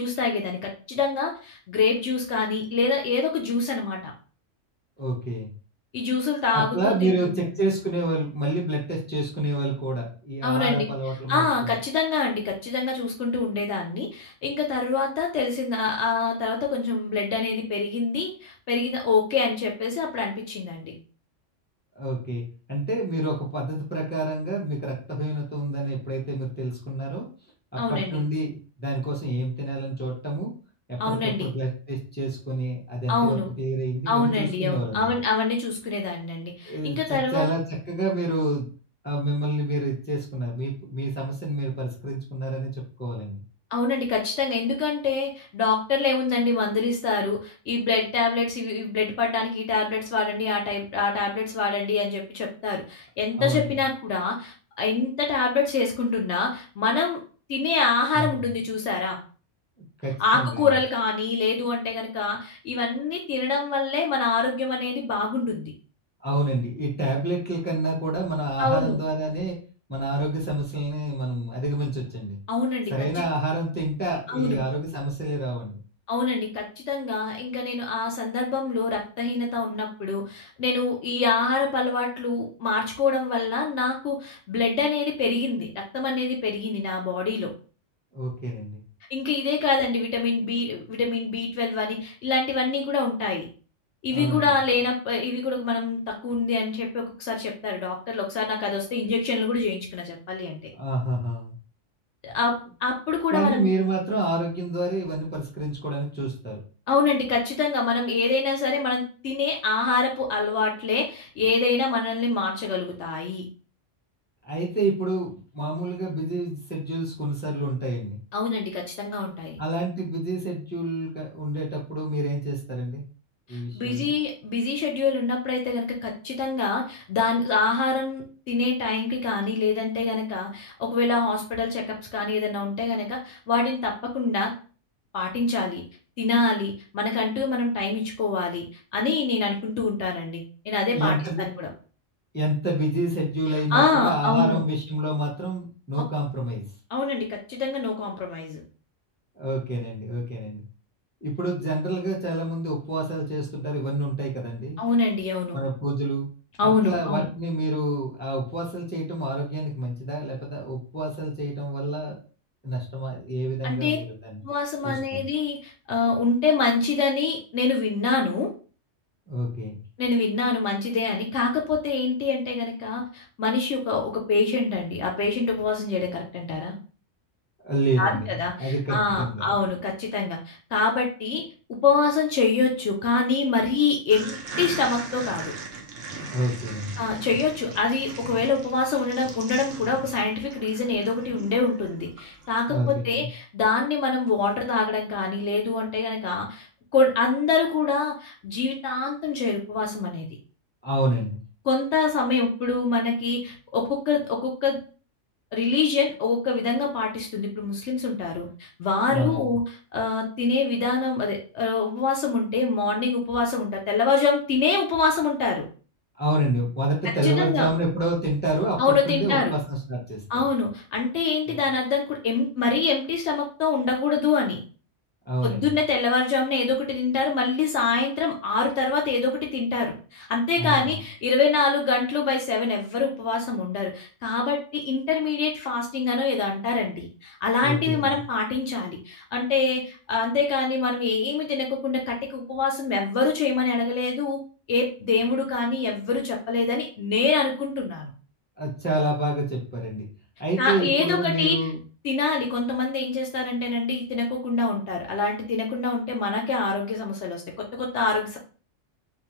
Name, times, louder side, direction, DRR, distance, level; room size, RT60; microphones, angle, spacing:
voice 1, 0.0-4.1 5.9-7.5 10.4-10.9 11.3-21.0 27.8-28.2 31.0-31.5 33.1-33.5 34.1-37.5 43.7-57.2 57.5-59.2 60.2-65.7 68.6-69.0 72.5-73.1 74.3-74.6 76.1-87.5 89.1-93.5 94.0-100.6 102.2-103.7 106.9-113.5 118.3-119.6 123.5-134.5 135.1-135.8 136.2-138.6 138.9-141.7 143.7-144.6 146.9-148.6 154.8-155.6 156.6-157.3 163.6-164.0 164.4-168.5 170.0-176.7 178.0-181.4 181.8-185.5 187.0-196.7 196.9-200.3 201.6-204.8 205.5-215.6 217.2-217.7 218.8-219.5 220.3-224.6 225.4-244.4 244.7-248.1 250.6-251.7 252.0-258.4, left 4 dB, 70° left, 1 dB, 0.8 m, -25 dB
voice 2, 5.0-5.5 6.5-11.7 22.0-27.3 27.7-30.5 30.9-35.1 36.7-38.7 39.0-43.4 53.4-53.8 58.1-58.4 60.0-60.7 66.2-69.6 69.9-72.4 72.9-75.7 88.1-88.8 94.1-94.5 100.8-101.5 103.3-106.6 114.4-118.2 119.6-123.0 123.5-124.1 140.9-141.5 142.3-146.6 149.4-150.6 151.2-154.8 155.5-156.3 156.6-162.2 162.6-164.4 164.8-165.2 169.3-169.8 177.6-179.5 186.3-187.0 192.7-193.3 200.8-201.4 209.1-209.5 216.2-220.2 221.5-221.6 225.3-225.7 230.6-230.9 237.6-238.1 248.6-250.1 250.4-251.8, right 1 dB, 15° left, -4 dB, 0.4 m, -28 dB
sound 1, 184.1-192.7, right 3 dB, 90° right, 1.0 m, -38 dB
2.5 x 2.3 x 2.9 m, 0.38 s
omnidirectional pair, 1.3 m